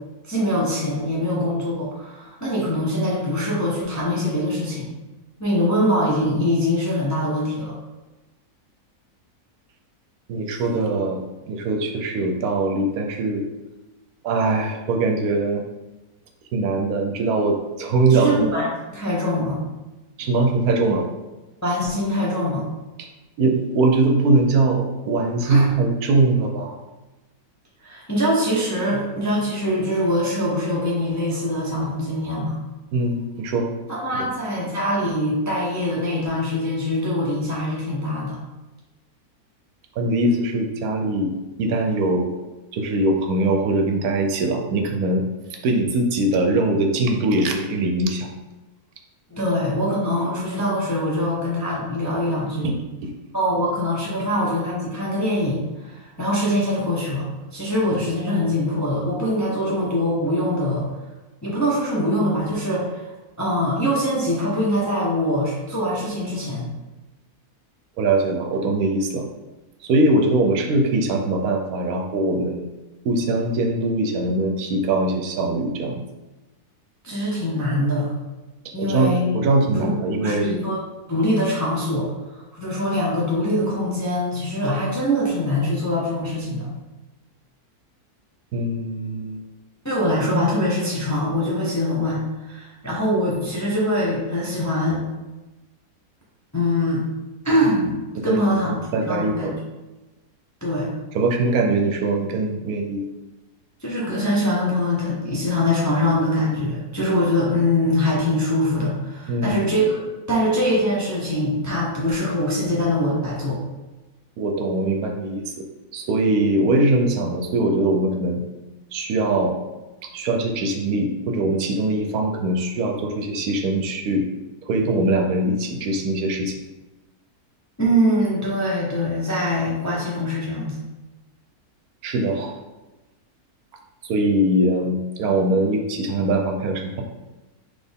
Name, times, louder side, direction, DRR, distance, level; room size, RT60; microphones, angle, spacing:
voice 1, 0.2-4.9 5.4-7.8 18.1-19.6 21.6-22.7 25.4-25.7 27.8-32.6 33.9-38.4 49.3-52.7 53.3-60.8 61.4-63.1 63.4-66.7 77.0-78.1 78.7-79.3 79.7-80.8 81.1-86.7 89.8-95.0 96.5-97.0 97.4-99.5 100.6-100.9 103.8-110.0 110.3-113.6 127.8-130.8, left 1 dB, 20° left, -5 dB, 0.5 m, -23 dB
voice 2, 10.3-11.2 11.5-13.4 14.2-15.6 16.5-18.3 20.2-21.1 23.4-26.7 32.9-33.7 34.1-34.3 40.0-41.3 41.6-42.3 42.7-45.2 45.6-48.3 52.6-52.8 68.0-69.3 69.8-72.7 73.0-76.0 78.8-80.6 88.5-89.4 98.3-98.4 98.6-99.5 101.1-103.1 109.3-109.6 114.4-115.4 115.9-118.4 118.9-119.5 120.1-124.2 124.7-126.6 132.0-132.5 134.0-137.0, right 2 dB, 75° right, 3 dB, 1.1 m, -21 dB
4.2 x 3.2 x 3.5 m, 1.1 s
omnidirectional pair, 1.6 m